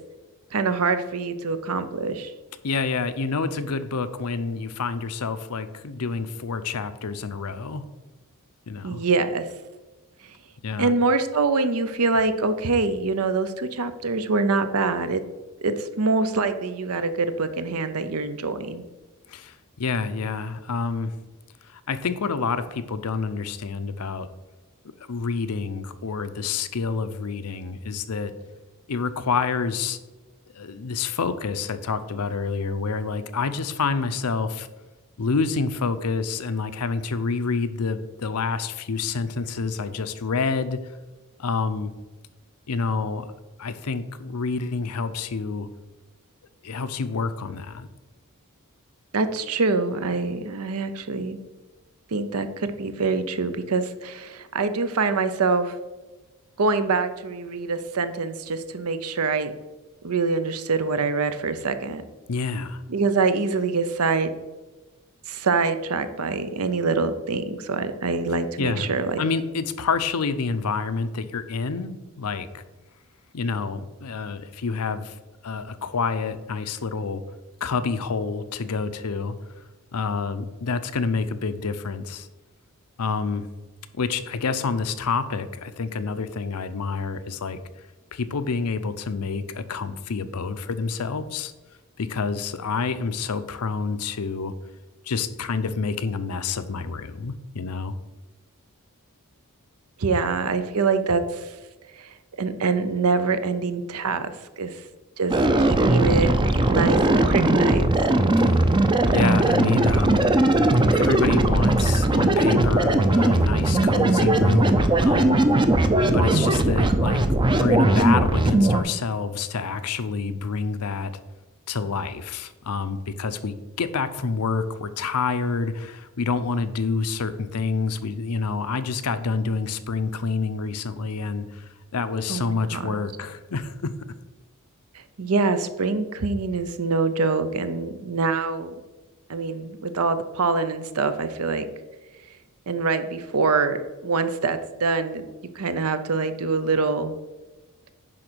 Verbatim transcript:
kind of hard for you to accomplish. Yeah, yeah. You know it's a good book when you find yourself like doing four chapters in a row, you know? Yes. Yeah. And more so when you feel like, okay, you know, those two chapters were not bad. It it's most likely you got a good book in hand that you're enjoying. Yeah, yeah. Um, I think what a lot of people don't understand about reading or the skill of reading is that it requires uh, this focus I talked about earlier, where like I just find myself losing focus and like having to reread the the last few sentences I just read. Um, you know, I think reading helps you it helps you work on that. That's true. I I actually think that could be very true because I do find myself going back to reread a sentence just to make sure I really understood what I read for a second. Yeah. Because I easily get side sidetracked by any little thing. So I, I like to make Yeah. sure I like mean, it's partially the environment that you're in. Like, you know, uh, if you have a, a quiet, nice little cubby hole to go to, uh, that's going to make a big difference. Um, which I guess on this topic, I think another thing I admire is like people being able to make a comfy abode for themselves because I am so prone to just kind of making a mess of my room, you know? yeah, I feel like that's an, an never ending task is just keeping it nice and organized. Yeah, I mean, um, everybody wants a paper, a nice, cozy room, but it's just that, like, we're in a battle against ourselves to actually bring that to life. Um, because we get back from work, we're tired, we don't want to do certain things. We, you know, I just got done doing spring cleaning recently, and that was Oh so my much gosh. work. Yeah, spring cleaning is no joke. And now, I mean, with all the pollen and stuff, I feel like, and right before, once that's done, you kind of have to like do a little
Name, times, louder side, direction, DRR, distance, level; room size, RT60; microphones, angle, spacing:
voice 1, 0.5-2.3 8.8-9.5 10.8-15.2 15.6-18.8 49.1-51.4 52.1-55.8 56.6-59.5 60.0-62.0 62.9-64.3 65.3-69.2 100.0-101.5 101.9-104.8 105.2-106.3 106.7-108.0 132.3-132.9 134.9-138.7 139.3-141.7 142.7-145.2 145.5-147.2, right 4 dB, 70° right, 11 dB, 0.7 m, -25 dB
voice 2, 2.6-7.8 8.7-9.0 10.6-10.9 19.3-21.1 21.7-24.3 25.1-28.3 28.9-30.0 30.5-34.7 35.2-40.8 41.4-41.9 42.7-43.3 43.6-45.7 46.6-47.9 62.3-62.8 68.6-72.6 73.3-75.1 75.4-77.2 77.6-79.4 79.9-82.3 83.0-83.5 83.9-87.6 88.1-91.5 92.0-94.5 95.0-97.9 108.4-108.8 109.1-110.3 110.9-115.4 116.1-121.1 121.7-131.6 131.9-133.9, left 4 dB, 85° left, 11 dB, 0.6 m, -28 dB
sound 1, 105.3-118.8, right 1 dB, 20° right, 0.5 m, -19 dB
10.0 x 3.8 x 6.2 m, 1.1 s
head